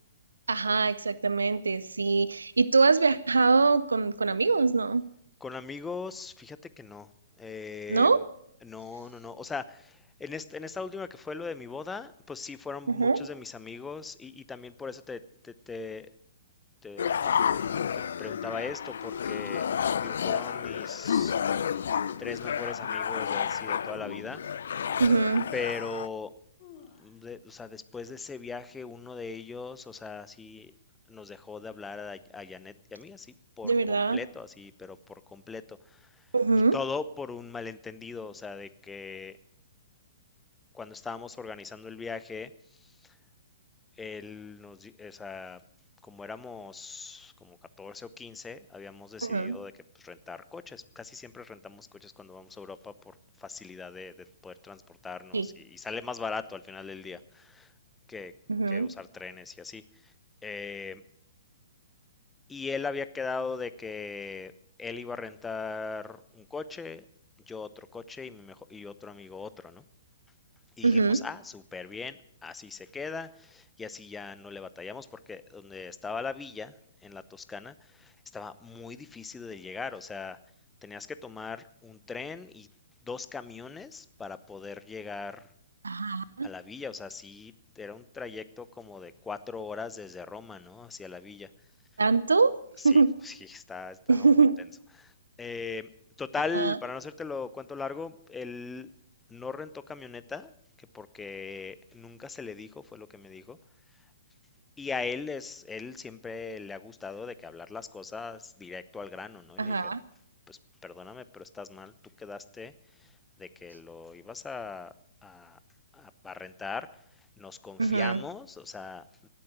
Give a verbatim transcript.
Ajá, exactamente, sí. ¿Y tú has viajado con, con amigos, no? Con amigos, fíjate que no. Eh, ¿No? no, no, no. O sea, en este- en esta última que fue lo de mi boda, pues sí, fueron muchos de Ujú. mis amigos y, y también por eso te, te, te, te- te preguntaba esto, porque fu- fueron mis tres mejores amigos de así de toda la vida. Pero, de- o sea, después de ese viaje, uno de ellos, o sea, sí nos dejó de hablar a, a Janet y a mí, así De por verdad. completo, así, pero por completo. Y Ujú. todo por un malentendido, o sea, de que cuando estábamos organizando el viaje, él nos, di- o sea, como éramos como catorce o quince, habíamos decidido Ujú. de que pues, rentar coches. Casi siempre rentamos coches cuando vamos a Europa por facilidad de, de poder transportarnos y, Sí. y sale más barato al final del día que, que Ujú. usar trenes y así. Eh, y él había quedado de que él iba a rentar un coche, yo otro coche y, mi mejo- y otro amigo otro, ¿no? Y dijimos, Ujú. ah, súper bien, así se queda y así ya no le batallamos porque donde estaba la villa, en la Toscana, estaba muy difícil de llegar, o sea, tenías que tomar un tren y dos camiones para poder llegar a la villa, o sea, sí, era un trayecto como de cuatro horas desde Roma, ¿no? Hacia la villa. ¿Tanto? Sí, sí, está, estaba muy intenso. Eh, total, Ajá. para no hacerte lo cuento largo, él no rentó camioneta, que porque nunca se le dijo, fue lo que me dijo. Y a él es, él siempre le ha gustado de que hablar las cosas directo al grano, ¿no? Y le dije, Ajá. pues perdóname, pero estás mal, tú quedaste de que lo ibas a, a- a- a rentar, nos Ujú. confiamos, o sea,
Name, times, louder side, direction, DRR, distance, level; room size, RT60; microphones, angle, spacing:
voice 1, 0.5-5.0 7.9-8.2 12.9-13.3 25.0-25.5 33.6-34.2 36.3-36.8 49.2-49.6 55.3-55.5 58.5-58.9 70.8-71.2 85.8-86.5 92.0-92.5 92.8-93.1 94.1-94.6 96.5-96.8 109.6-110.0 117.8-118.2, right 4 dB, 85° right, 17 dB, 0.6 m, -23 dB
voice 2, 5.4-7.1 7.4-8.1 8.6-16.1 16.8-17.3 17.9-19.7 20.0-21.4 22.2-24.4 25.5-26.3 27.0-30.7 31.1-33.3 33.6-36.0 36.7-39.4 40.7-42.5 44.0-45.6 46.1-49.7 50.0-53.1 53.4-54.1 54.4-57.7 58.1-58.3 58.7-59.8 60.4-61.0 62.5-64.5 64.8-67.0 67.5-69.8 70.8-76.7 77.0-80.4 80.8-82.7 83.1-85.4 86.4-91.5 92.8-94.3 95.0-95.1 95.4-95.9 96.2-98.9 99.3-100.5 100.8-103.6 104.8-109.8 110.5-111.9 112.2-112.7 113.4-114.9 115.2-115.6 115.9-116.9 117.4-119.3, left 4 dB, 10° left, 14 dB, 0.8 m, -40 dB
sound 1, 17.0-26.1, left 8 dB, 70° left, 0.5 m, -30 dB
sound 2, 23.3-24.0 24.8-25.2 25.7-25.8 26.4-27.5 27.8-27.9 28.2-28.6 29.0-29.3 30.0-30.7 31.0-31.1, left 6 dB, 40° left, 4.2 m, -53 dB
17.5 x 8.6 x 8.0 m, 0.69 s
hypercardioid pair, 125°, 0 cm